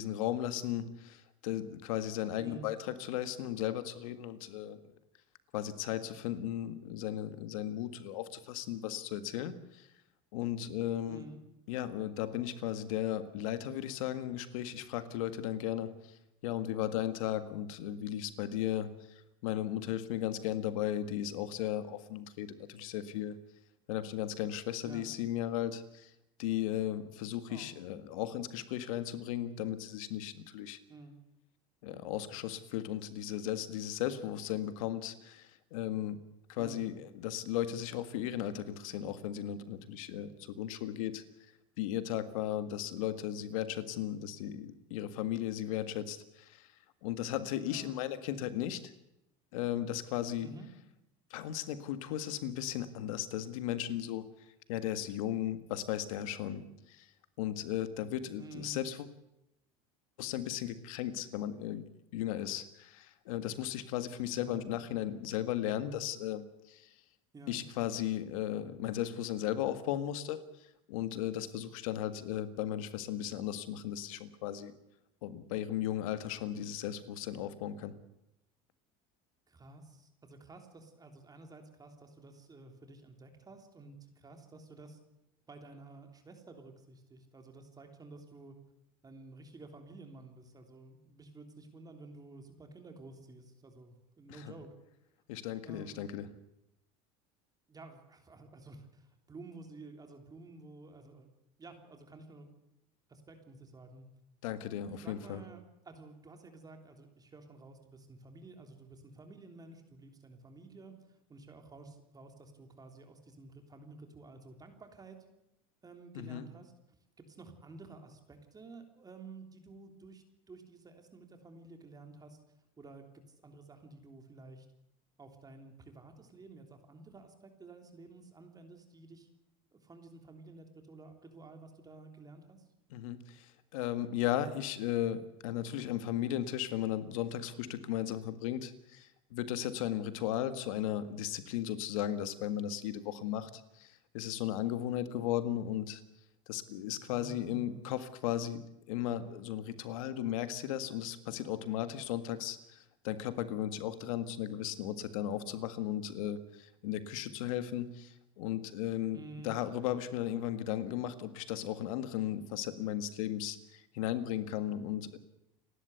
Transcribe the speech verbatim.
diesen Raum lassen, da quasi seinen eigenen Mhm. Beitrag zu leisten und selber zu reden und, äh, quasi Zeit zu finden, seine seinen Mut aufzufassen, was zu erzählen. Und, ähm, Mhm. ja, äh, da bin ich quasi der Leiter, würde ich sagen, im Gespräch. Ich frage die Leute dann gerne: „Ja, und wie war dein Tag und, äh, wie lief's bei dir?“ Meine Mutter hilft mir ganz gern dabei, die ist auch sehr offen und redet natürlich sehr viel. Dann habe ich 'ne ganz kleine Schwester, die ist Ja. sieben Jahre alt, die, äh, versuche ich, Oh. äh, auch ins Gespräch reinzubringen, damit sie sich nicht natürlich, Mhm. äh, ausgeschlossen fühlt und diese Selbst dieses Selbstbewusstsein bekommt, ähm, quasi, Mhm. dass Leute sich auch für ihren Alltag interessieren, auch wenn sie nat natürlich, äh, zur Grundschule geht, wie ihr Tag war, dass Leute sie wertschätzen, dass die ihre Familie sie wertschätzt. Und das hatte ich in Ja. meiner Kindheit nicht, ähm, dass quasi Mhm. bei uns in der Kultur ist es 'n bisschen anders. Da sind die Menschen so: „Ja, der ist jung, was weiß der schon?“ Und, äh, da wird, äh, das Mhm. Selbstbewusstsein 'n bisschen gekränkt, wenn man, äh, jünger ist. Äh, das musste ich quasi für mich selber im Nachhinein selber lernen, dass, äh, Ja. ich quasi, äh, mein Selbstbewusstsein selber aufbauen musste. Und, äh, das versuche ich dann halt, äh, bei meiner Schwester 'n bisschen anders zu machen, dass sie schon quasi bei ihrem jungen Alter schon dieses Selbstbewusstsein aufbauen kann. Krass. Also krass, dass also einerseits krass, dass du das, äh, für dich entdeckt hast und krass, dass du das bei deiner Schwester berücksichtigt. Also, das zeigt schon, dass du ein richtiger Familienmann bist. Also, mich würde es nicht wundern, wenn du super Kinder großziehst. Also, no joke. Ich danke dir, ich danke Ähm dir. Ja, also Blumen, wo sie also Blumen, wo also ja, also kann ich nur Respekt, muss ich sagen. Danke dir, auf jeden Sag Fall. mal, also du hast ja gesagt, also ich höre schon raus, du bist ein Familie also du bist ein Familienmensch, du liebst deine Familie und ich höre auch raus raus, dass du quasi aus diesem Ri Familienritual so Dankbarkeit, ähm, gelernt Mhm. hast. Gibt's noch andere Aspekte, ähm, die du durch durch diese Essen mit der Familie gelernt hast? Oder gibt's andere Sachen, die du vielleicht auf dein privates Leben, jetzt auf andere Aspekte deines Lebens anwendest, die dich von diesem Familienritual Ritual, was du da gelernt hast? Mhm. Ähm, ja, ich, äh ja, natürlich am Familientisch, wenn man dann Sonntagsfrühstück gemeinsam verbringt, wird das ja zu einem Ritual, zu einer Disziplin sozusagen, dass weil man das jede Woche macht, ist es so 'ne Angewohnheit geworden und das ist quasi Mhm. im Kopf quasi immer so 'n Ritual. Du merkst dir das und es passiert automatisch sonntags. Dein Körper gewöhnt sich auch dran, zu 'ner gewissen Uhrzeit dann aufzuwachen und, äh, in der Küche zu helfen. Und, ähm, Mhm. darüber habe ich mir dann irgendwann Gedanken gemacht, ob ich das auch in anderen Facetten meines Lebens hineinbringen kann und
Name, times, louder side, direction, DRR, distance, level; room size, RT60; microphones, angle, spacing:
voice 1, 0.0-4.8 5.5-9.9 10.3-11.2 11.7-15.9 16.4-23.3 23.9-26.1 26.4-30.8 31.8-36.2 36.5-41.2 41.8-46.7 47.0-48.9 49.5-50.5 51.3-54.2 54.7-57.1 57.4-59.0 60.2-61.8 62.1-66.4 66.7-66.9 67.5-70.4 70.9-74.7 75.2-77.9 95.3-96.3 104.4-105.4 116.1-116.5 132.9-146.0 146.5-148.6 148.9-165.2, left 11 dB, 80° left, 11 dB, 1.7 m, -36 dB
voice 2, 2.4-2.7 11.1-11.4 24.8-25.1 27.5-27.7 30.9-31.2 36.6-36.8 47.6-48.0 48.3-48.8 50.4-50.7 58.4-58.8 64.4-64.8 67.3-67.6 79.5-85.0 85.5-88.6 89.0-94.7 95.6-96.0 97.7-101.3 101.6-102.5 103.1-104.1 104.9-115.2 115.8-116.7 117.2-122.4 122.8-124.7 125.2-129.3 129.7-132.7 147.1-147.9 159.1-159.5, right 3 dB, 20° right, 5 dB, 3.4 m, -52 dB
29.0 x 12.0 x 8.1 m, 0.86 s
supercardioid pair, 105°, 17 cm